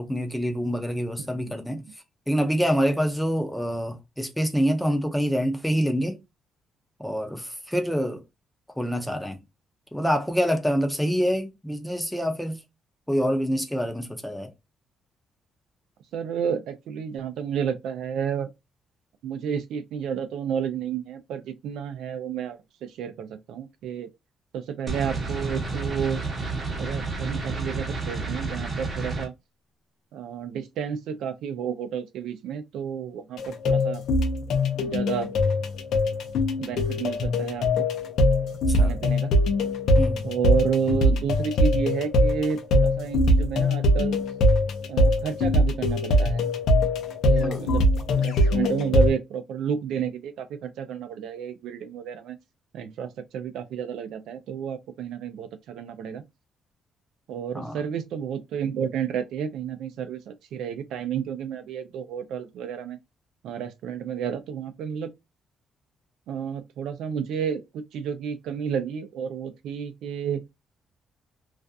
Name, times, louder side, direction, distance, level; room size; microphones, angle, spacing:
voice 1, 0.0-1.8 2.3-6.2 7.0-8.2 8.8-9.4 9.9-12.6 13.1-14.5 38.8-38.9 40.0-40.4 47.3-47.6 57.5-57.9, equal, 5° left, 0.7 m, -26 dB
voice 2, 16.1-18.5 19.2-24.1 24.5-26.2 26.8-29.3 30.1-34.0 34.8-35.3 36.6-37.9 38.8-39.3 40.2-44.2 44.9-46.4 47.2-47.9 48.1-52.4 52.7-56.2 57.3-63.0 63.4-65.1 66.3-70.4, right 8 dB, 80° right, 0.4 m, -31 dB
sound 1, 24.9-29.3, right 3 dB, 35° right, 0.9 m, -30 dB
sound 2, 33.4-49.1, left 1 dB, 75° left, 0.5 m, -22 dB
2.4 x 2.2 x 2.5 m
cardioid pair, 90°, 0 cm